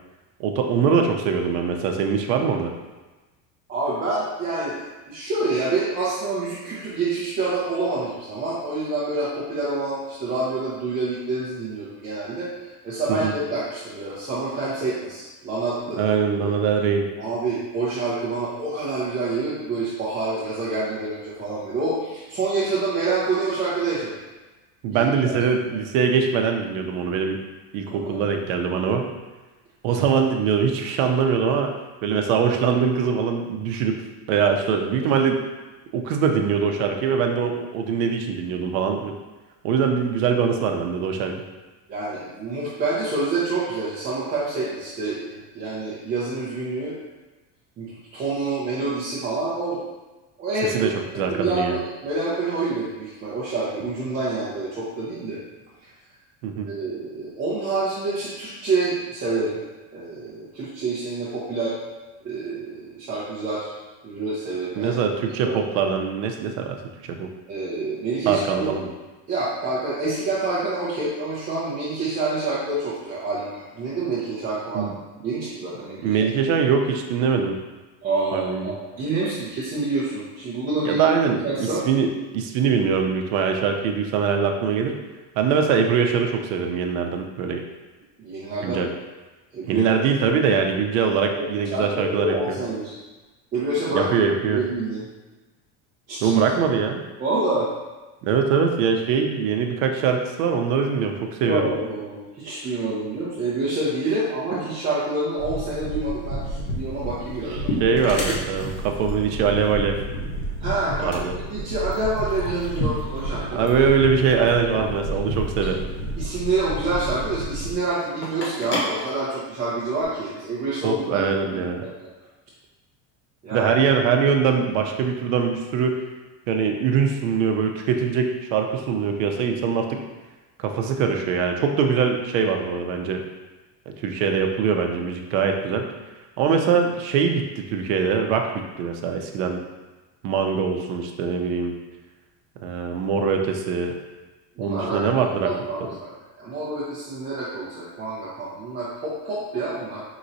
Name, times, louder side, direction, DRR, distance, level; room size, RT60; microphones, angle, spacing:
voice 1, 0.4-2.7 13.1-13.3 16.0-17.1 24.8-27.4 27.7-29.1 29.8-31.7 32.0-34.0 34.3-35.4 35.9-39.2 39.6-41.3 50.6-51.8 56.4-56.7 64.8-66.8 67.1-67.3 68.3-68.9 74.7-74.9 76.0-77.6 78.3-78.7 80.8-81.4 81.8-85.0 85.4-87.6 88.6-88.9 89.6-92.6 93.9-94.6 96.2-97.0 98.2-101.7 107.6-110.0 111.0-111.4 113.5-115.8 120.8-121.8 123.5-126.0 126.5-130.0 130.6-133.2 133.9-135.8 136.4-139.6 140.2-141.7 142.6-144.0 144.6-145.5, right 6 dB, 85° right, 4 dB, 0.7 m, -22 dB
voice 2, 3.7-4.8 5.1-16.0 16.4-16.5 17.2-24.2 24.9-25.3 25.6-25.7 27.9-28.3 29.9-30.0 34.9-35.1 41.9-47.0 47.8-49.8 50.4-55.4 56.7-59.6 59.9-61.8 62.2-63.7 64.0-65.2 65.4-65.6 67.5-68.7 69.3-74.9 75.2-76.2 78.0-81.0 81.4-81.9 88.2-88.8 89.5-89.8 91.4-93.0 93.5-94.1 94.5-95.1 96.1-96.4 97.2-97.7 101.4-107.7 110.6-111.1 111.5-113.7 114.7-114.9 115.6-115.7 116.2-122.1 123.4-123.7 144.6-146.1 146.4-150.0, right 3 dB, 20° right, -9 dB, 0.6 m, -27 dB
sound 1, 105.4-117.7, right 1 dB, 90° left, 1.2 m, -31 dB
sound 2, 106.7-120.0, left 1 dB, 30° left, 0.6 m, -36 dB
5.4 x 3.0 x 2.6 m, 1.2 s
cardioid pair, 175°, 37 cm